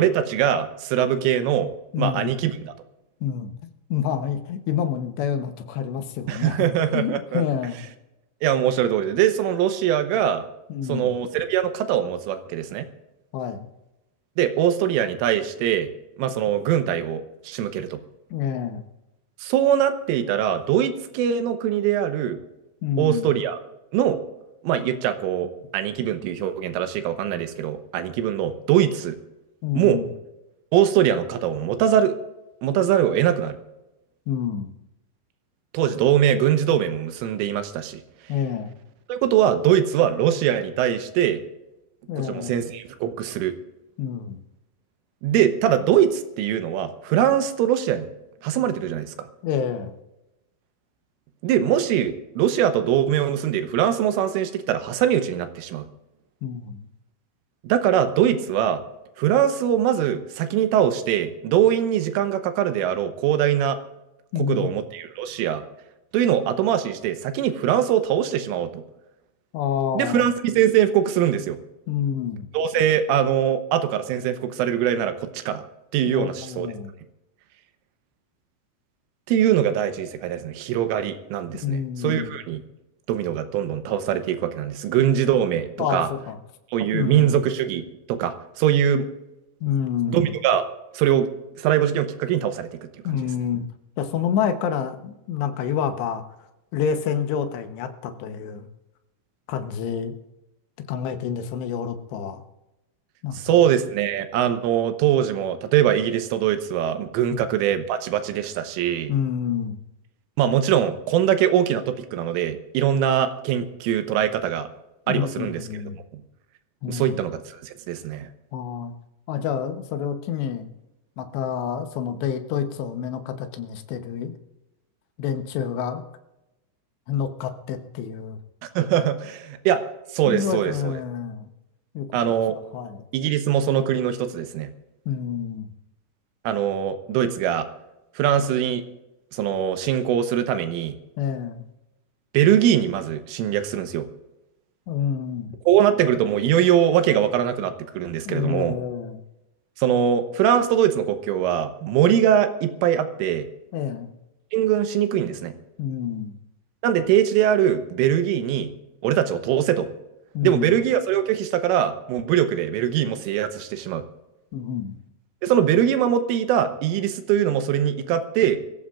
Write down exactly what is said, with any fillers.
俺たちがスラブ系の、まあ、兄貴分だと。うん、まあ今も似たようなとこありますけどね。いや、もうおっしゃる通りで、で、そのロシアが、そのセルビアの肩を持つわけですね。はい。で、オーストリアに対して、まあ、その軍隊を仕向けると。ね、そうなっていたら、ドイツ系の国であるオーストリアの、うん、まあ言っちゃこう、兄貴分っていう表現正しいか分かんないですけど、兄貴分のドイツもオーストリアの肩を持たざる、持たざるを得なくなる。うん、当時同盟、軍事同盟も結んでいましたし。うん、ということは、ドイツはロシアに対して、こちらも宣戦布告する。うん、で、ただドイツっていうのは、フランスとロシアに挟まれてるじゃないですか。えー、で、もしロシアと同盟を結んでいるフランスも参戦してきたら挟み撃ちになってしまう。うん、だからドイツはフランスをまず先に倒して動員に時間がかかるであろう広大な国土を持っているロシアというのを後回しにして先にフランスを倒してしまおうと。で、フランスに宣戦布告するんですよ。うん、どうせあの後から宣戦布告されるぐらいならこっちからっていうような思想ですかね。っていうのが第一次世界大戦の広がりなんですね。うん、そういうふうにドミノがどんどん倒されていくわけなんです。軍事同盟とか、そういう民族主義とか、そういうドミノがそれをサラエボ事件をきっかけに倒されていくっていう感じですね。うん、その前からなんかいわば冷戦状態にあったという感じって考えていいんですよね、ヨーロッパは。そうですね。あの当時も例えばイギリスとドイツは軍拡でバチバチでしたし、うん、まあもちろんこんだけ大きなトピックなのでいろんな研究捉え方がありはするんですけれども、うん、そういったのが通説ですね。ああ、じゃあそれを機にまたそのドイツを目の敵にしている連中が乗っかってっていう。いや、そうです、そうです、そうです。あの、はい、イギリスもその国の一つですね。うん、あのドイツがフランスにその侵攻するために、えー、ベルギーにまず侵略するんですよ。うん、こうなってくるともういよいよ訳が分からなくなってくるんですけれども、えー、そのフランスとドイツの国境は森がいっぱいあって、えー、進軍しにくいんですね。うん、なんで低地であるベルギーに俺たちを通せと。でもベルギーはそれを拒否したからもう武力でベルギーも制圧してしまう。うん、でそのベルギーを守っていたイギリスというのもそれに怒って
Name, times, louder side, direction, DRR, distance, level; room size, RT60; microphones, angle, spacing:
voice 1, 0.0-1.7 2.0-2.7 6.3-7.4 8.4-10.4 10.9-12.9 14.4-15.9 16.2-18.0 19.4-22.4 23.0-23.6 23.9-24.2 24.6-29.2 29.7-30.0 30.7-32.2 32.6-33.6 35.7-38.0 39.1-41.4 42.2-43.6 45.2-48.1 48.4-49.1 51.4-55.9 57.6-58.8 59.2-63.8 64.4-65.6 66.1-68.8 69.9-71.6 72.5-75.6 75.9-76.7 79.3-82.6 83.1-86.1 86.7-89.1 90.1-90.7 90.9-91.3 91.6-92.7 93.1-93.2 103.3-109.1 110.4-114.7 115.1-115.6 116.1-116.2 116.9-118.3 128.8-129.8 130.1-130.9 132.1-132.6 133.1-134.7 136.4-137.7 138.2-138.8 139.3-141.0 142.3-144.1 145.7-148.8 149.8-153.5 154.5-155.5 156.8-158.7 159.0-159.9 160.4-164.0 165.4-168.6, right 10 dB, 85° right, 8 dB, 3.5 m, -22 dB
voice 2, 1.9-2.3 3.2-3.5 3.9-6.7 6.9-7.8 10.7-11.1 13.3-13.7 18.3-18.9 22.8-23.3 29.6-30.1 34.3-34.7 38.3-38.8 42.1-42.5 44.0-44.4 49.4-49.9 56.4-56.9 64.3-64.8 69.5-70.3 71.9-72.5 76.1-76.9 81.6-82.3 85.0-85.1 85.8-86.4 86.9-87.4 89.6-90.3 93.0-93.6 94.0-96.2 96.7-98.7 99.5-100.1 100.9-102.4 103.2-103.6 107.3-107.4 109.1-109.8 115.1-116.0 116.8-117.2 118.5-118.9 119.3-120.7 121.2-124.3 125.2-126.0 127.1-128.4 130.2-131.5 131.9-132.3 132.7-133.0 135.1-135.7 141.2-141.7 144.9-145.5 148.3-149.2 153.7-154.1 155.8-156.3 160.3-160.7 164.5-165.0, left 8 dB, 75° left, 7 dB, 2.9 m, -28 dB
23.0 x 15.0 x 2.5 m, 0.95 s
omnidirectional pair, 5.6 m